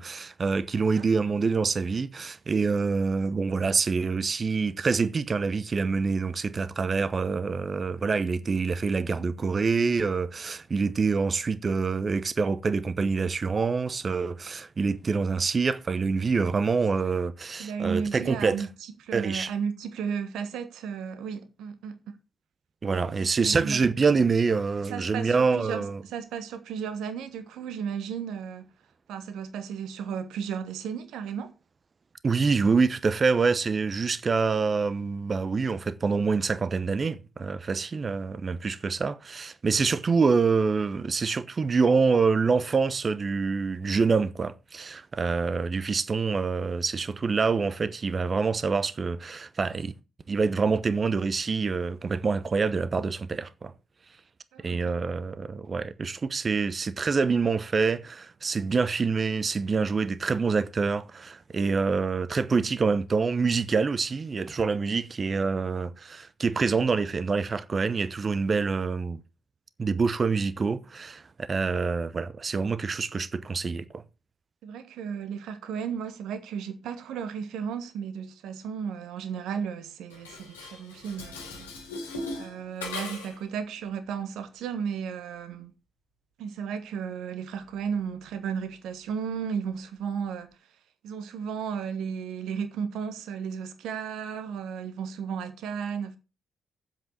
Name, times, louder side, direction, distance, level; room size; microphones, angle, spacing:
voice 1, 0.0-18.7 19.1-19.5 22.8-26.0 32.2-49.9 50.3-53.7 54.6-69.2 69.8-71.2 71.5-74.0, right 4 dB, 40° right, 0.9 m, -26 dB
voice 2, 17.6-22.0 23.4-23.8 24.9-28.7 29.1-31.5 54.5-55.0 74.6-81.7 82.4-85.7 86.4-90.6 91.0-96.2, right 7 dB, 65° right, 1.4 m, -34 dB
Dishes pots and pans, 80.1-83.5, left 2 dB, 85° left, 2.2 m, -39 dB
7.7 x 7.4 x 7.1 m
figure-of-eight pair, 40°, 0 cm